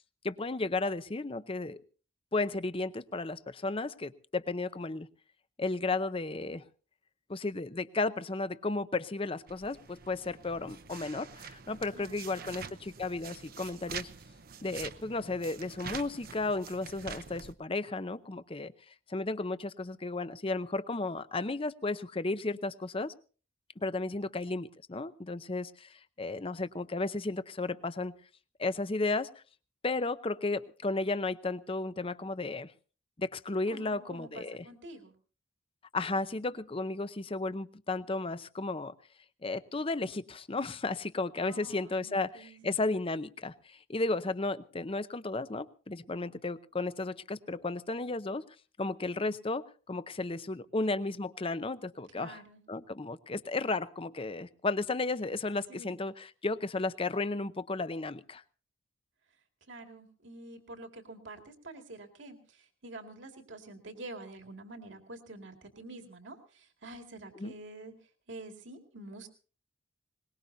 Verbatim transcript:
que pueden llegar a decir, ¿no? Que pueden ser hirientes para las personas, que dependiendo como el el grado de, pues sí, de de cada persona, de cómo percibe las cosas, pues puede ser peor o o menor, ¿no? Pero creo que igual con esta chica ha habido así comentarios de, pues no sé, de de su música o incluso hasta hasta de su pareja, ¿no? Como que se meten con muchas cosas que, bueno, sí, a lo mejor como amigas puedes sugerir ciertas cosas, pero también siento que hay límites, ¿no? Entonces, eh, no sé, como que a veces siento que sobrepasan esas ideas, pero creo que con ella no hay tanto un tema como de de excluirla o Como como como pasa de contigo. ajá, siento que conmigo sí se vuelve un tanto más como, eh, tú de lejitos, ¿no? Así como que a veces siento Ay, qué esa esa triste. dinámica. Y digo, o sea, no te no es con todas, ¿no? Principalmente te digo que con estas dos chicas, pero cuando están ellas dos como que el resto, como que se les un une al mismo clan, ¿no? Entonces, como que, ah, Claro. ¿no? Como que es es raro, como que cuando están ellas, eh, son las que Sí. siento yo que son las que arruinan un poco la dinámica. Claro, y por lo que compartes, pareciera que, digamos, la situación te lleva de alguna manera a cuestionarte a ti misma, ¿no? Ay, ¿será Ujú. que eh, sí?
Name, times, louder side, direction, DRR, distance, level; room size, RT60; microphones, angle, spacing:
voice 1, 0.2-1.8 2.3-5.1 5.6-6.6 7.3-14.1 14.6-18.7 19.1-23.1 23.8-28.1 28.6-29.3 29.8-32.7 33.2-34.6 35.9-38.9 39.4-48.5 48.8-52.4 52.7-58.4 67.3-67.5, left 3 dB, 30° left, 14 dB, 0.7 m, -34 dB
sound 1, 9.5-17.5, right 6 dB, 50° right, 0.8 m, -46 dB
voice 2, 11.9-12.7 33.7-35.1 36.3-36.5 41.4-42.8 52.1-52.6 55.7-55.9 59.7-69.3, right 2 dB, 70° right, 5 dB, 2.2 m, -48 dB
22.0 x 20.0 x 2.7 m, 0.38 s
head